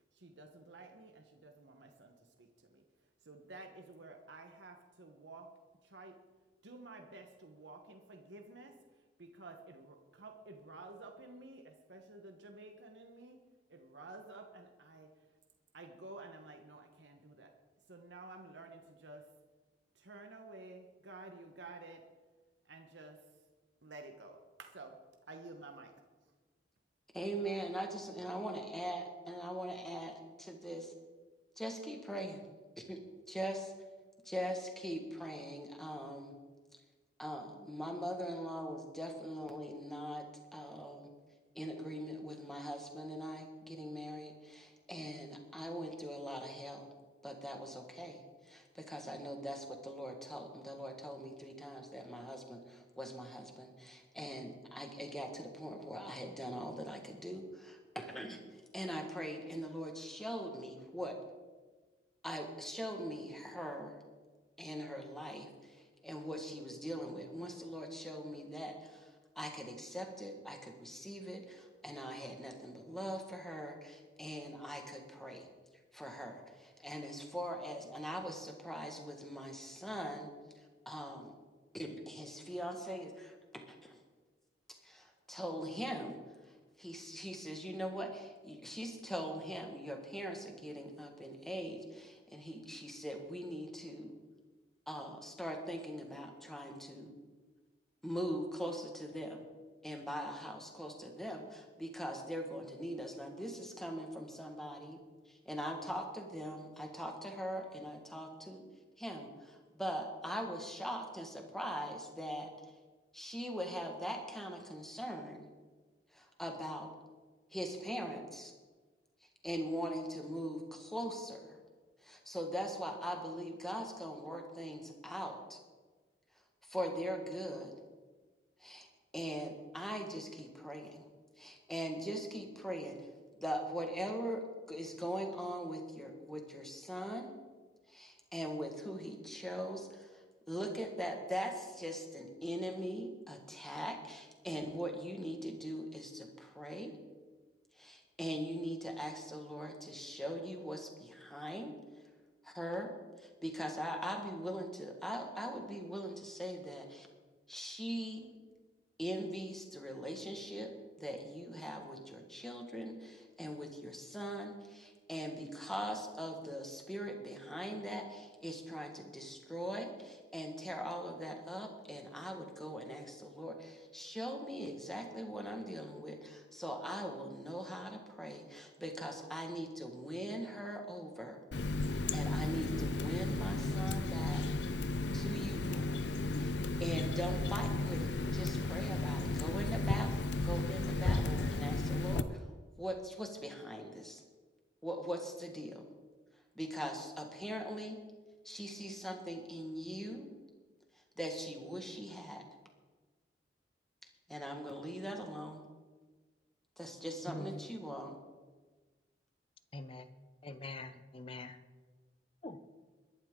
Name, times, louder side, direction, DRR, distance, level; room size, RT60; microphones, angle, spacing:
voice 1, 0.1-2.8 3.2-5.5 5.8-6.2 6.6-13.4 13.7-15.1 15.7-17.5 17.9-19.3 19.9-22.0 22.6-23.2 23.8-25.0 25.3-25.9, right 2 dB, 80° right, 4 dB, 1.2 m, -52 dB
voice 2, 27.1-30.9 31.6-32.4 32.8-33.0 33.3-33.7 34.2-36.3 37.2-40.2 40.5-41.1 41.5-46.9 47.2-48.2 48.5-58.4 58.7-61.2 62.2-64.0 64.6-69.1 69.3-75.4 75.9-80.3 80.8-81.3 81.7-83.3 83.8-84.0 84.8-86.2 86.8-94.1 94.9-97.1 98.0-99.4 99.8-105.0 105.3-108.6 109.0-112.5 113.1-115.5 116.1-116.9 117.5-118.5 119.4-121.6 122.0-125.6 126.7-127.7 128.6-128.9 129.1-131.1 131.4-133.0 133.4-137.3 137.9-140.2 140.5-146.9 147.8-151.8 152.4-152.9 153.2-157.1 157.5-158.3 159.0-160.7 161.0-181.4 181.9-184.4 185.1-186.0 186.3-186.5 186.8-192.5 192.8-194.2 194.8-195.8 196.5-198.0 198.4-200.3 201.2-202.4 204.3-205.6 206.8-208.2, equal, ahead, 2 dB, 1.6 m, -42 dB
Water tap faucet, 181.5-192.2, left 2 dB, 75° left, 0.6 m, -34 dB
voice 3, 207.3-207.7 209.7-210.0 210.4-211.6 212.4-212.6, left 2 dB, 30° left, 11 dB, 0.8 m, -44 dB
21.5 x 11.5 x 3.8 m, 1.3 s
head